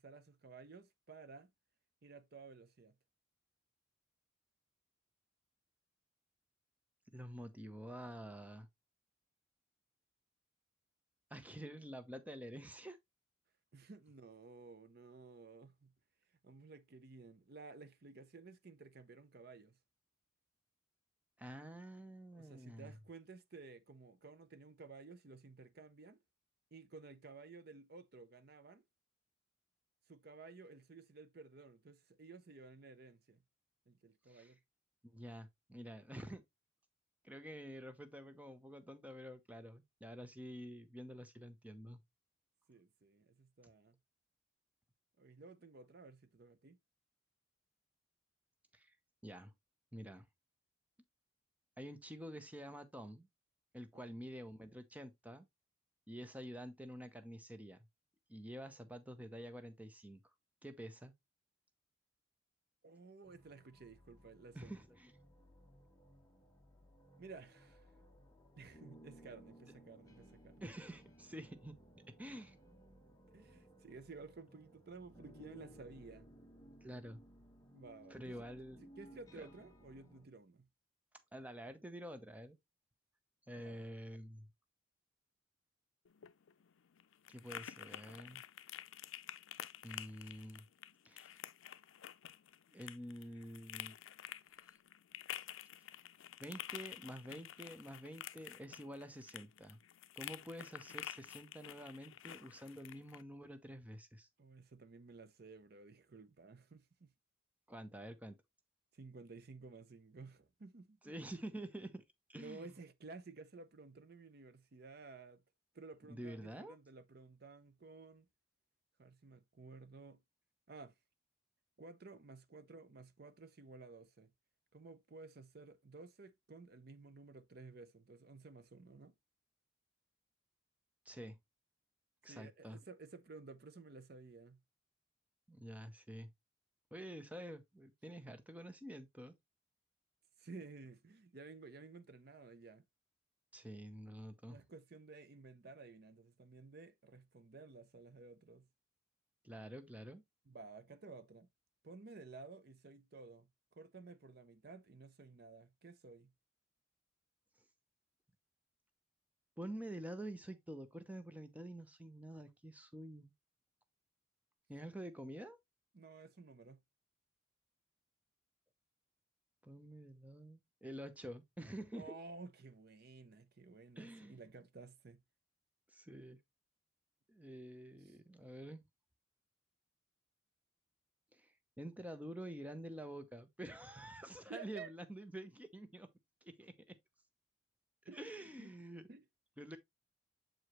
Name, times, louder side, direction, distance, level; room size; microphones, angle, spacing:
voice 1, 0.0-1.5 2.0-2.9 13.7-15.9 16.4-19.8 22.3-26.2 26.7-28.8 30.1-33.4 33.9-34.6 42.7-44.0 45.2-46.8 53.9-54.1 62.8-64.7 67.2-67.9 68.5-70.6 73.3-76.3 77.7-78.4 79.0-80.7 83.6-83.8 104.4-107.1 108.9-111.0 112.4-115.4 115.7-118.3 119.0-120.2 120.7-120.9 121.8-124.3 124.7-129.1 132.3-134.6 140.4-142.8 144.5-148.7 150.5-151.5 151.8-156.3 165.9-166.8 172.0-175.2 178.1-178.2 184.5-184.9 188.1-188.2 188.6-188.7 189.1-189.3, right 4 dB, 50° right, 0.5 m, -54 dB
voice 2, 7.1-8.7 11.3-13.0 21.4-23.0 34.3-34.5 35.0-36.4 37.2-42.0 48.7-49.0 49.2-49.5 49.9-50.3 51.8-53.3 53.7-55.5 56.1-57.9 58.3-60.2 60.6-61.1 64.5-65.1 70.6-72.6 76.8-77.2 78.1-78.9 79.3-79.5 81.3-82.6 83.5-84.5 87.3-88.4 89.8-90.7 91.0-91.3 92.7-94.0 96.4-99.8 100.1-104.3 107.7-108.4 111.0-112.0 112.3-112.7 116.1-116.8 131.0-131.4 132.2-132.8 135.5-136.3 136.9-139.3 143.5-144.6 149.4-150.2 159.6-163.3 164.7-165.6 169.6-172.2 174.0-174.4 175.9-176.4 177.3-178.8 181.3-186.1 186.4-187.0 188.1-189.1 189.6-189.8, right 1 dB, 5° right, 0.7 m, -49 dB
sound 1, 63.2-80.3, equal, 15° left, 1.0 m, -61 dB
sound 2, 86.0-103.2, left 11 dB, 75° left, 0.5 m, -50 dB
7.6 x 4.8 x 3.0 m
head